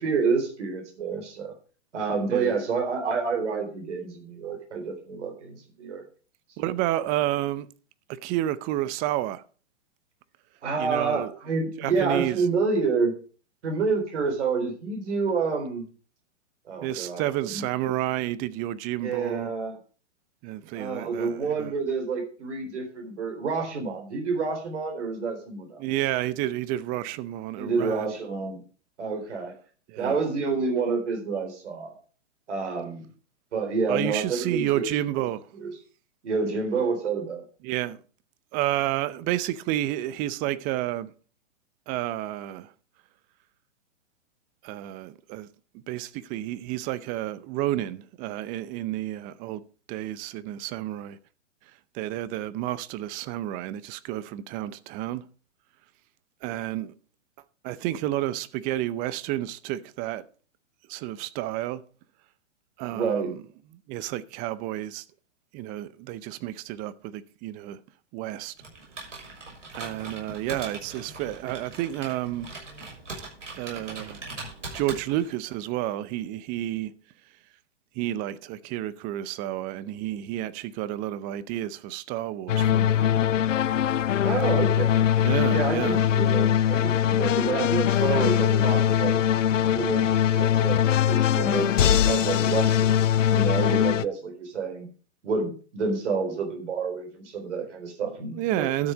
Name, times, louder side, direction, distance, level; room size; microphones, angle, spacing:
voice 1, 0.0-1.5 1.9-6.0 10.6-13.2 13.6-15.9 16.7-17.6 19.0-19.8 20.7-25.8 27.6-28.6 29.0-29.5 30.0-31.9 32.5-33.1 33.5-35.3 35.6-35.7 36.2-37.4 62.9-63.3 84.2-85.0 85.5-89.2 89.7-93.0 93.3-94.9 95.2-98.7, right 4 dB, 65° right, 3.9 m, -28 dB
voice 2, 6.6-7.7 8.2-9.4 10.8-11.3 11.8-12.4 16.8-19.5 20.4-21.7 25.8-28.1 29.9-30.2 33.9-35.5 37.6-38.0 38.5-41.1 41.9-42.7 44.6-45.5 45.9-49.6 49.9-51.2 51.9-55.2 56.4-56.9 57.6-60.2 60.9-61.8 62.8-63.4 63.9-65.0 65.5-67.8 68.1-68.5 69.7-72.5 73.5-74.2 74.7-76.9 78.0-83.1 85.2-86.0 98.3-98.9, right 14 dB, 25° right, 0.6 m, -30 dB
Computer keyboard, 68.6-75.4, right 3 dB, 85° right, 6.5 m, -41 dB
sound 1, 82.5-94.1, left 10 dB, 85° left, 0.5 m, -22 dB
12.5 x 6.9 x 5.0 m
hypercardioid pair, 120°, 37 cm